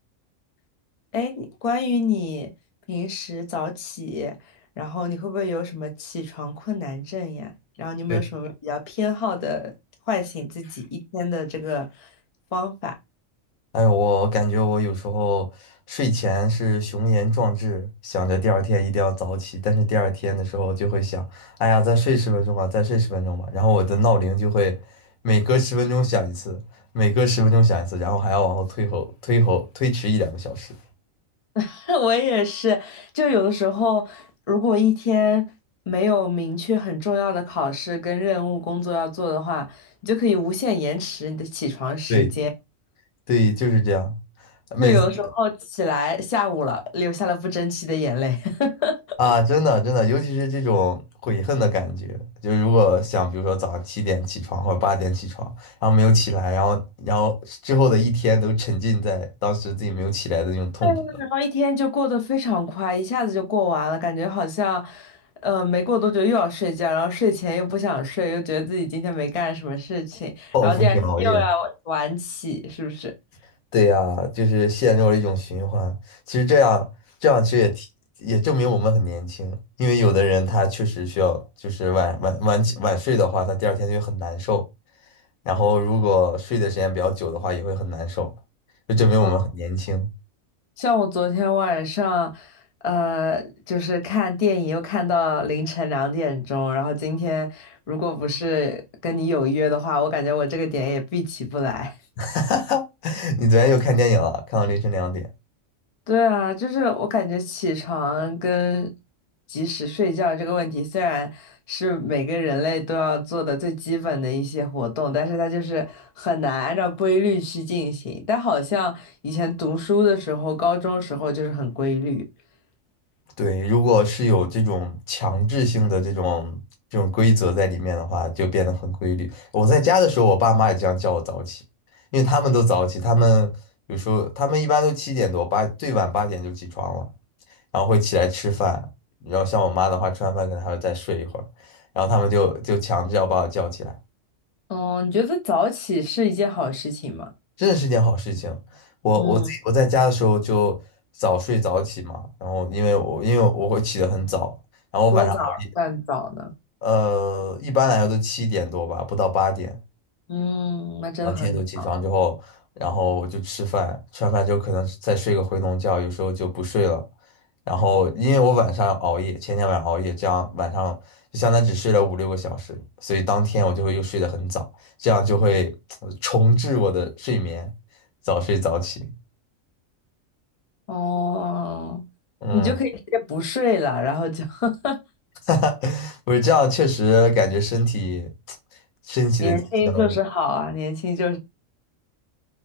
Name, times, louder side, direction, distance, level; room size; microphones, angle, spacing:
voice 1, 1.1-2.5 2.9-4.3 4.8-7.5 7.8-9.7 10.1-11.9 12.5-12.9 31.6-35.4 35.9-42.5 44.8-49.0 60.8-65.1 65.4-73.1 89.2-89.4 90.8-92.5 92.8-101.9 106.1-108.9 109.5-122.2 144.7-147.3 149.2-149.5 155.1-156.5 160.3-161.9 180.9-182.0 182.5-185.0 189.4-191.4, left 4 dB, 40° left, 0.5 m, -24 dB
voice 2, 13.7-15.5 15.9-24.8 25.2-26.6 26.9-30.7 42.1-42.4 43.3-44.2 44.7-45.0 49.2-61.0 70.5-71.4 73.7-76.9 77.2-77.9 78.2-84.6 85.5-88.3 88.9-90.1 97.9-98.0 102.2-105.3 123.4-126.6 126.9-131.6 132.1-133.5 133.9-137.1 137.7-138.9 139.2-141.5 141.9-143.9 147.6-148.6 149.0-150.8 151.2-154.5 154.9-155.5 156.8-159.8 161.2-162.4 162.8-167.0 167.7-171.0 171.3-174.7 175.0-175.7 176.0-177.7 178.2-179.1 182.4-182.7 185.5-188.6 189.1-190.2, left 2 dB, 85° left, 1.2 m, -21 dB
2.8 x 2.1 x 4.0 m
omnidirectional pair, 1.4 m